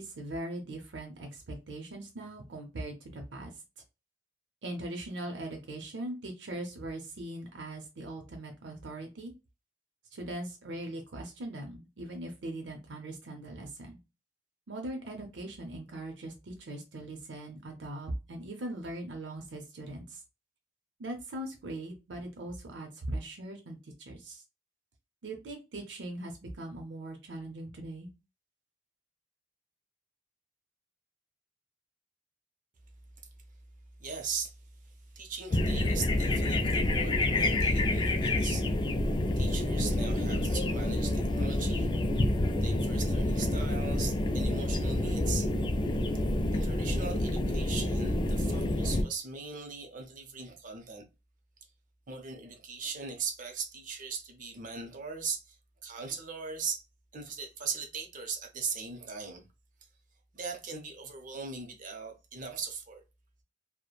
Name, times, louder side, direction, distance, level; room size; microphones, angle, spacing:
voice 1, 0.0-3.5 4.6-9.3 10.1-14.0 14.7-20.2 21.0-24.4 25.2-28.1, right 1 dB, 85° right, 0.6 m, -40 dB
voice 2, 34.0-34.6 35.1-38.7 39.4-42.0 42.6-45.5 46.5-51.0 52.1-55.6 55.8-56.8 57.1-59.4 60.3-63.0, right 5 dB, 50° right, 0.6 m, -39 dB
sound 1, 35.5-49.0, left 1 dB, 25° left, 0.3 m, -28 dB
3.0 x 2.1 x 2.3 m
head